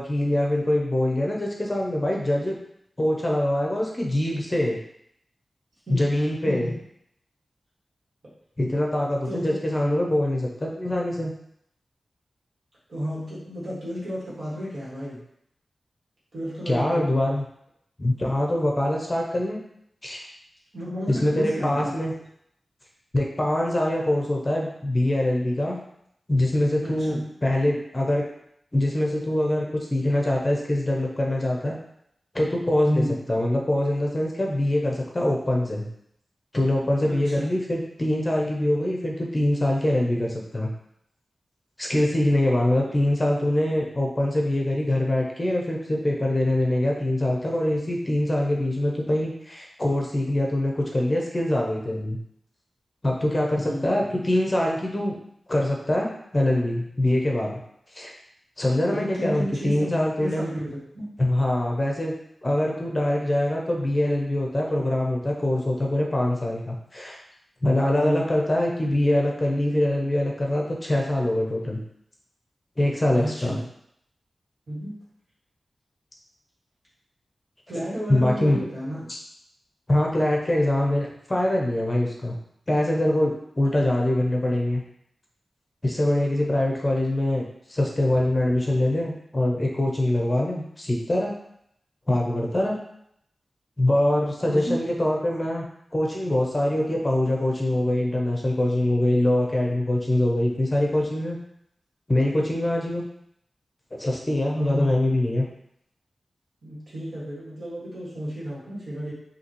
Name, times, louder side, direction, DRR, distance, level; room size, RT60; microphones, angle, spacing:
voice 1, 0.0-2.6 3.0-4.8 5.9-6.7 8.6-11.3 16.7-17.4 18.0-19.6 20.0-20.3 21.1-22.1 23.1-25.8 26.3-28.2 28.7-31.8 32.3-35.9 36.5-40.7 41.8-52.2 53.0-55.1 55.5-57.6 57.9-58.1 58.6-60.4 61.2-62.1 62.4-67.2 67.6-71.8 72.8-73.5 78.1-78.6 79.1-79.2 79.9-82.3 82.7-84.8 85.8-91.3 92.1-92.8 93.8-95.6 95.9-101.4 102.1-103.1 104.0-105.5, left 1 dB, 25° left, -1 dB, 0.7 m, -24 dB
voice 2, 9.2-9.6 12.9-15.2 16.3-17.2 20.7-21.9 26.8-27.2 32.8-33.2 37.0-37.5 53.5-53.9 58.8-61.1 68.0-68.3 73.1-73.6 74.7-75.0 77.7-79.1 94.4-94.8 104.6-105.0 106.6-109.1, equal, 65° right, -8 dB, 1.8 m, -32 dB
5.6 x 2.8 x 3.0 m, 0.74 s
wide cardioid pair, 110°, 0 cm